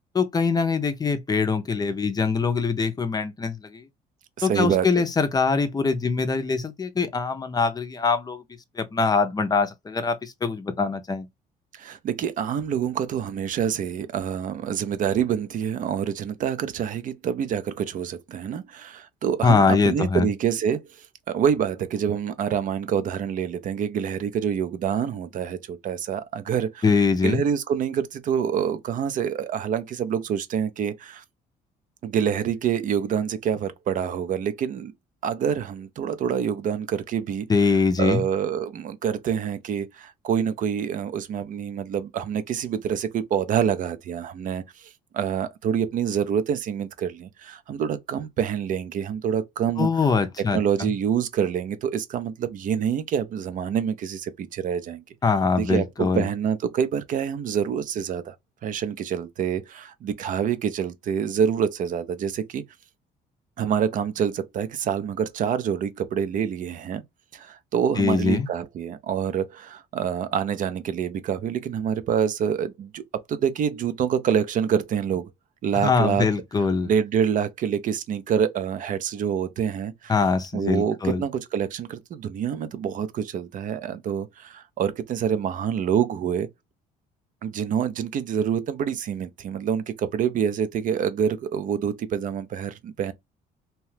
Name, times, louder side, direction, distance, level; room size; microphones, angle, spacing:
voice 1, 0.1-3.9 4.4-8.4 8.7-11.3 19.4-20.3 26.8-27.4 37.5-38.2 49.8-50.9 55.2-56.3 68.0-68.5 75.7-76.9 80.1-81.2, left 4 dB, 25° left, 0.5 m, -23 dB
voice 2, 4.4-5.0 11.7-20.8 21.3-26.8 27.2-31.2 32.0-34.9 35.2-37.5 38.0-49.9 50.5-55.0 55.6-55.9 56.1-58.3 58.6-62.6 63.6-67.0 67.3-73.0 73.3-75.3 75.6-76.3 76.8-80.1 80.5-86.5 87.4-93.1, right 8 dB, 50° right, 0.5 m, -26 dB
2.8 x 2.2 x 3.2 m
cardioid pair, 110°, 17 cm